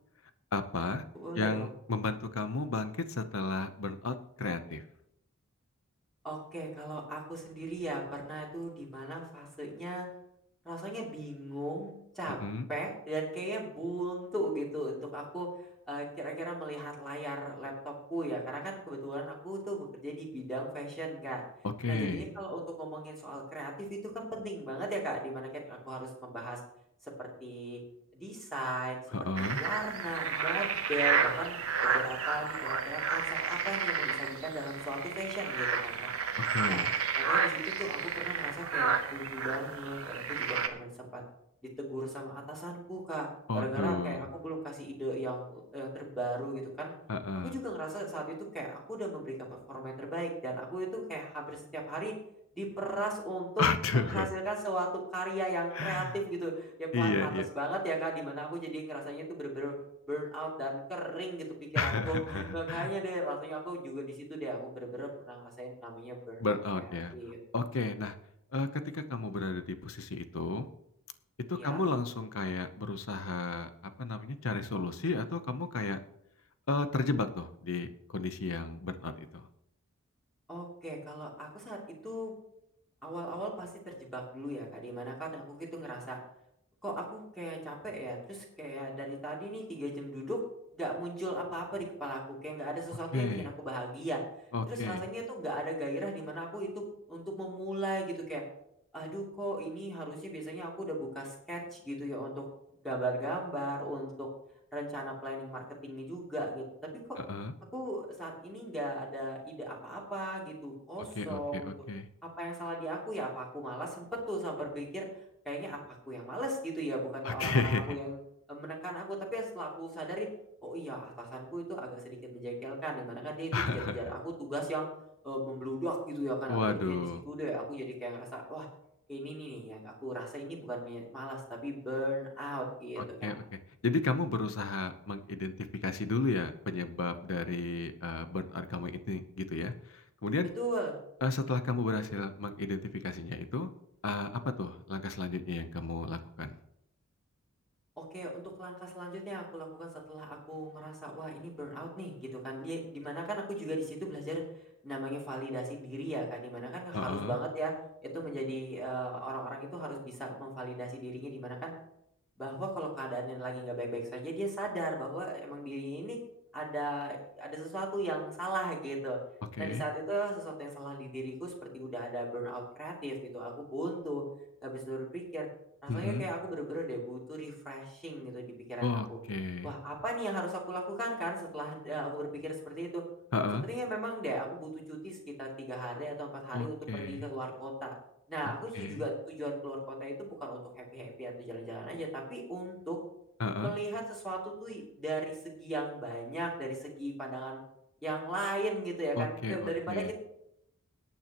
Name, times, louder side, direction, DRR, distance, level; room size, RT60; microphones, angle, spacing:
voice 1, 0.5-1.0 1.3-4.8 12.4-12.7 21.6-22.2 29.1-29.6 36.5-36.9 43.5-44.2 47.1-47.5 53.6-54.3 55.7-56.1 56.9-57.5 61.7-62.9 66.4-67.1 67.5-68.1 68.5-70.7 71.5-73.7 74.0-76.0 76.7-79.5 93.1-93.5 94.5-95.0 107.2-107.5 111.1-112.1 117.2-118.0 123.5-124.0 126.5-127.2 133.0-140.5 141.2-143.7 144.0-146.6 156.9-157.4 169.6-169.8 175.9-176.3 178.8-179.7 183.3-183.7 186.5-187.3 188.7-189.0 193.4-193.7 199.2-200.1, left 3 dB, 70° left, 11 dB, 0.9 m, -33 dB
voice 2, 1.1-1.7 6.2-10.1 10.6-12.4 12.7-21.4 21.9-26.6 27.0-27.8 28.1-29.0 29.4-36.1 36.7-36.9 37.1-41.2 41.8-43.3 43.5-46.9 47.4-52.1 52.5-53.6 53.9-59.8 60.1-66.4 66.7-67.4 71.5-71.8 80.5-82.3 83.0-86.2 86.8-90.4 90.7-94.2 94.7-98.4 98.9-102.5 102.8-104.3 104.7-107.2 107.7-111.7 112.2-115.1 115.4-115.8 116.1-118.2 118.5-120.3 120.6-124.9 125.2-128.7 129.1-133.3 140.6-141.0 148.0-154.4 154.8-157.7 158.0-161.7 162.4-166.2 166.5-169.2 169.6-174.2 174.6-175.5 175.8-179.2 179.6-183.0 183.6-187.9 188.3-193.0 193.6-197.6 198.0-200.1, right 1 dB, ahead, -4 dB, 2.9 m, -37 dB
sound 1, 29.4-40.7, right 6 dB, 85° right, 1.0 m, -31 dB
21.5 x 8.9 x 3.0 m, 0.78 s
head